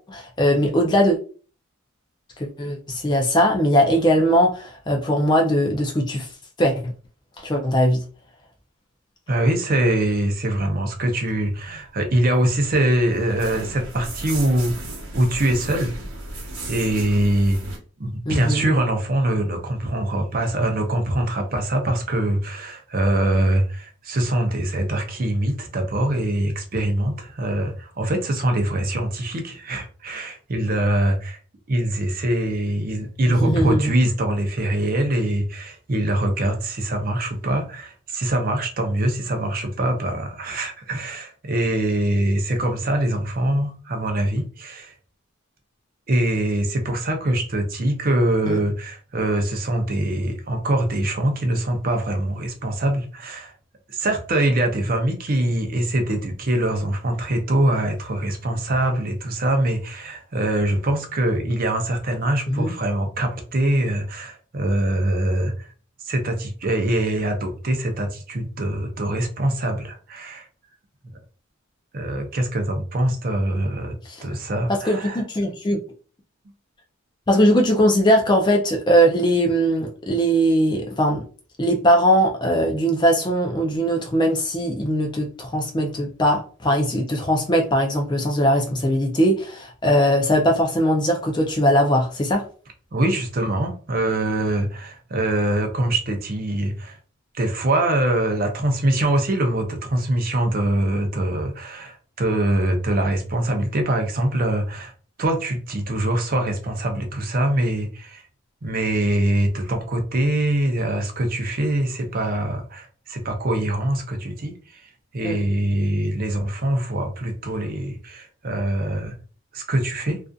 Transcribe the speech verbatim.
Heu, mais au-delà de parce que, heu, c'est il y a ça, mais il y a également, heu, pour moi de de ce que tu fais, tu vois, dans ta vie. Ah oui, c'est c'est vraiment ce que tu. Euh, il y a aussi ces- euh, cette partie où où tu es seul. Et bien sûr, Mmh. un enfant ne, ne comprendra pas ça, ne comprendra pas ça parce que euh, ce sont des êtres qui imitent d'abord et expérimentent. Euh, en fait, ce sont les vrais scientifiques. Ils, euh, ils essaient, ils, ils reproduisent dans les faits réels et ils regardent si ça marche ou pas. Si ça marche, tant mieux. Si ça marche pas, bah... Et c'est comme ça, les enfants, à mon avis. Et c'est pour ça que je te dis Mmh. que euh, ce sont des, encore des gens qui ne sont pas vraiment responsables. Certes, il y a des familles qui essaient d'éduquer leurs enfants très tôt à être responsables et tout ça, mais euh, je pense qu'il y a un certain âge pour Mmh. vraiment capter euh, euh, cette attitude et adopter cette attitude de, de responsable. Euh, qu'est-ce que tu en penses de, de ça? Parce que du coup, tu tu parce que du coup, tu considères qu'en fait, heu, les, mmh, les enfin, les parents, heu, d'une façon ou d'une autre, même s'ils ne te transmettent pas, enfin, ils ils te transmettent, par exemple, le sens de la responsabilité, heu, ça veut pas forcément dire que toi, tu vas l'avoir, c'est ça? Oui, justement. Euh, euh, comme je t'ai dit, des fois, euh, la transmission aussi, le mode de transmission de, de, de, de la responsabilité, par exemple, euh, toi, tu te dis toujours sois responsable et tout ça, mais, mais de ton côté, euh, ce que tu fais, c'est pas, c'est pas cohérent ce que tu dis. Mmh. Et les enfants voient plutôt les, euh, ce que tu fais.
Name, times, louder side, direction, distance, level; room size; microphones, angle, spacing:
voice 1, 0.1-1.2 2.4-6.3 6.6-6.9 7.4-8.0 18.3-18.6 33.3-33.9 48.5-48.6 62.5-62.7 74.7-75.8 77.3-81.2 81.6-92.4 115.2-115.4, equal, 20° left, 0.3 m, -20 dB
voice 2, 9.3-14.7 15.1-15.9 16.4-17.6 18.0-31.4 31.7-44.9 46.1-53.5 53.9-65.7 66.0-70.5 71.0-71.1 71.9-73.9 74.2-75.2 92.9-97.0 97.3-104.9 105.2-108.2 108.6-119.1 119.5-120.2, right 1 dB, 40° right, 0.5 m, -23 dB
sound 1, 11.8-17.8, right 2 dB, 75° right, 1.0 m, -35 dB
2.5 x 2.4 x 2.3 m
head